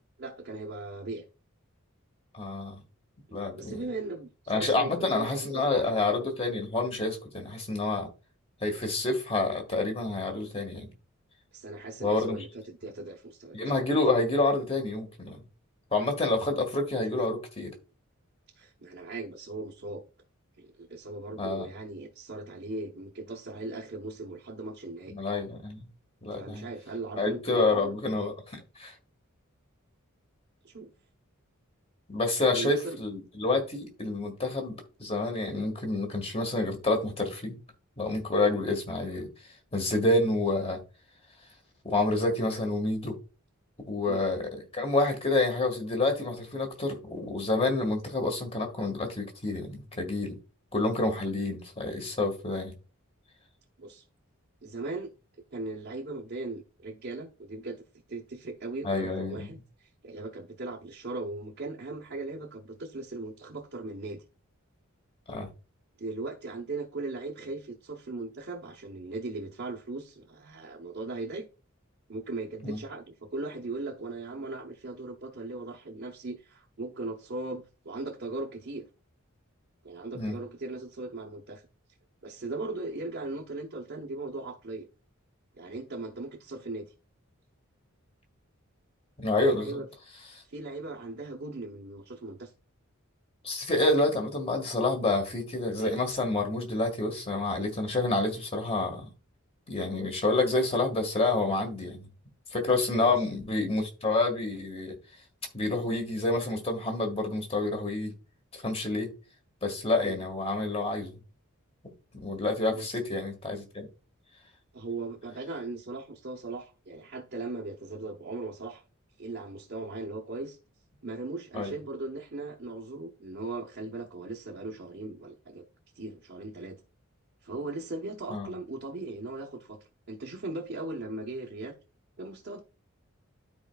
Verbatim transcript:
لا كان هيبقى بيع. اه لا بس بما تمام. ان انا ش... عامة سيبك انا حاسس ان هو هيعرضه تاني، الحوار مش هيسكت يعني، حاسس ان هو هي في الصيف ه... تقريبا هيعرضه تاني يعني. بس انا حاسس هو برضه الاسابيع اللي مش، فاتت دي هتضعف مستواه يا اما بصراحه. هيجيله هيجيله عرض تاني يمكن يعني. وعامة لو خد افريقيا هيجيله عروض كتير. ما انا معاك بس هو مصاب. الاصابه برضو اه يعني اثرت عليه، ممكن تاثر عليه لاخر الموسم ولحد ماتش النهائي. لا يعني، لا فمش يعني، عارف هل العرض انت ممكن يعوض. ربنا بقى. نشوف. بس انا شايف وصل. دلوقتي المنتخب زمان يعني ممكن ما كانش فيه مثلا غير ثلاث محترفين، لا ممكن اقول لك بالاسم يعني، زيدان و... وعمرو زكي مثلا وميدو مم. وكم واحد كده يعني حاجة. بس دلوقتي محترفين أكتر، وزمان المنتخب أصلا كان أقوى من دلوقتي بكتير يعني كجيل، كلهم كانوا محليين، فإيه السبب في ده يعني؟ بص، زمان كان اللعيبه مبدئيا رجاله، ودي بجد تت- تفرق قوي، ده أيوه رقم أيوه. واحد. اللعيبه كانت بتلعب للشرف، وكان اهم حاجه اللعيبه كانت بتخلص المنتخب اكتر من النادي. آه. دلوقتي عندنا كل لعيب خايف يتصاب في المنتخب عشان النادي اللي بيدفع له فلوس، آه، الموضوع ده هيضايقه، ممكن ما يجددش مم. عقده. فكل واحد يقول لك وانا يا عم انا اعمل فيها دور البطل ليه واضحي بنفسي، ممكن اتصاب. وعندك تجارب كتير، يعني عندك مم. تجارب كتير ناس اتصابت مع المنتخب. بس ده برضو يرجع للنقطه اللي انت قلتها، ان دي موضوع عقليه. يعني انت، ما انت ممكن تتصاب في النادي. أيوه في لعيبه بالظبط. في لعيبه عندها جبن من ماتشات المنتخب. بس في إيه دلوقتي عامة بعد صلاح بقى في كده زي مثلا مرموش دلوقتي، بص مع عقليته أنا شايف إن عقليته بصراحة يعني مش هقول لك زي صلاح، بس لا هو معدي يعني. الفكرة بس إن هو بص، بي- مستواه بي... بيروح ويجي زي مثلا مصطفى محمد برضه مستواه بيروح ويجي، متفهمش ليه. بس لا يعني هو عامل اللي هو عايزه، ودلوقتي بقى في السيتي يعني انت عايز إيه تاني؟ هو بعيدا عن ان صلاح، مستوى صلاح يعني حتى لما بيتذبذب عمر ما صلاح يقل عن مستوى معين اللي هو كويس. ما رموش، انا شايف ايوه. برضو ان احنا نعذره، ان هو خلي بالك هو لسه بقاله شهرين ولا حاجه كتير، شهرين ثلاثه. فهو لسه اه بيتأقلم، وطبيعي ان هو ياخد فتره. انت شوف امبابي اول لما جه الريال كان مستوى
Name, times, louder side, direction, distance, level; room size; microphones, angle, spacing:
voice 1, 0.2-1.2 3.5-5.8 11.5-13.9 14.2-14.3 18.6-20.0 20.6-25.1 26.3-28.2 30.6-30.9 32.4-33.0 33.5-33.6 38.4-38.5 44.1-44.2 53.8-54.0 54.6-55.1 55.5-57.8 58.1-64.2 66.0-71.5 72.1-78.9 79.8-81.6 82.2-84.9 85.5-86.9 89.5-89.9 90.5-92.5 102.9-103.2 110.1-110.2 112.7-113.0 114.7-118.8 119.2-120.6 121.0-125.6 125.9-126.8 127.4-129.8 130.1-131.7 132.2-132.6, right 2 dB, 50° right, 0.9 m, -38 dB
voice 2, 2.3-2.8 3.3-3.8 4.5-8.1 8.6-10.9 12.0-12.4 13.5-15.4 15.9-17.7 21.4-21.7 25.1-25.9 26.2-26.7 27.2-28.3 28.8-28.9 32.1-37.6 38.0-39.3 39.7-40.8 41.8-43.2 43.9-50.4 50.7-52.7 58.8-59.5 65.3-65.5 72.6-72.8 80.1-80.3 89.2-89.8 90.3-90.4 93.4-99.1 99.7-102.1 102.5-104.9 105.5-108.1 108.5-109.1 109.6-111.1 112.1-113.9 121.5-121.7 128.3-128.5, left 2 dB, 30° left, 1.8 m, -28 dB
13.0 x 4.6 x 2.3 m
head